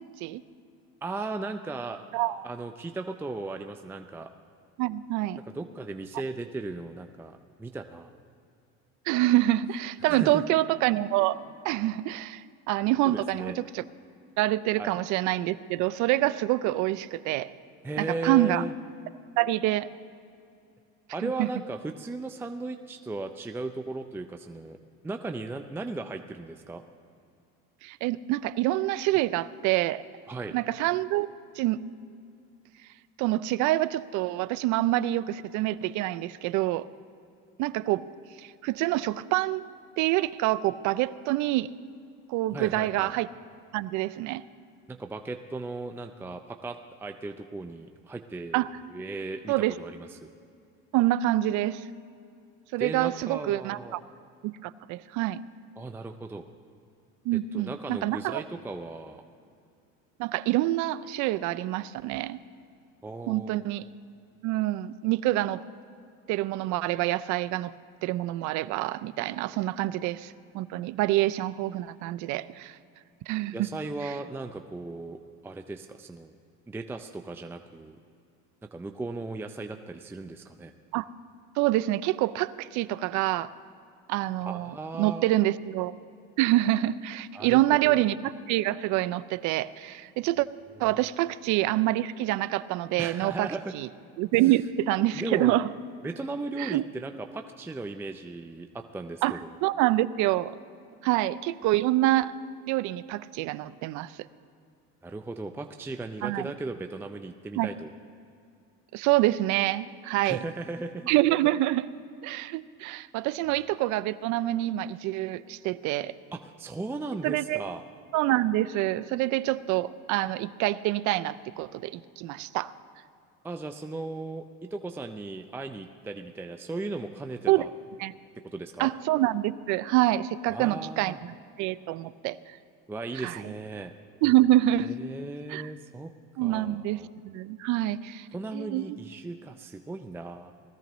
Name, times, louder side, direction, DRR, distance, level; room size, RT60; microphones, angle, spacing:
voice 1, 1.0-2.0 2.4-4.3 5.5-8.1 10.1-10.4 13.0-13.6 14.8-14.9 17.8-18.7 21.1-24.8 25.0-26.8 30.3-30.5 42.5-43.1 44.9-50.2 52.8-54.0 55.8-56.4 57.5-59.2 63.0-63.6 69.5-69.6 73.5-75.2 75.4-76.3 76.7-78.0 78.7-80.7 84.5-85.4 87.3-88.0 90.8-90.9 93.0-93.7 95.1-95.6 96.0-99.6 105.0-107.9 110.2-111.1 116.3-117.8 123.4-124.4 124.7-127.7 128.5-128.9 130.5-131.2 132.9-133.9 134.8-136.1 136.4-137.1 138.3-140.5, right 3 dB, 5° right, 6 dB, 0.4 m, -37 dB
voice 2, 2.1-2.5 4.8-5.4 9.1-11.4 11.6-13.8 14.4-17.5 18.0-18.6 19.4-19.9 21.2-21.5 27.8-30.0 30.5-31.3 31.6-31.8 33.2-36.9 37.6-38.0 38.4-39.6 40.0-41.7 42.3-43.3 43.7-44.4 48.5-48.7 49.5-49.7 50.9-51.8 52.7-54.0 54.4-55.4 57.3-58.4 60.2-62.4 63.3-63.8 64.4-65.6 66.3-67.7 68.0-72.7 73.3-73.6 80.9-81.1 81.6-83.5 84.1-85.9 86.4-90.5 90.8-93.5 93.7-93.9 94.2-95.7 96.6-96.8 99.2-99.3 99.6-100.6 101.0-102.3 102.7-104.1 106.2-106.5 107.6-107.7 108.9-110.4 111.1-111.9 112.2-116.1 117.2-117.6 118.1-122.7 127.5-127.6 128.0-128.1 128.8-132.4 133.2-133.4 134.2-134.9 135.5-135.7 136.4-138.3 138.5-139.0, right 16 dB, 65° right, 15 dB, 0.5 m, -26 dB
20.0 x 14.5 x 3.1 m, 2.5 s
cardioid pair, 115°, 31 cm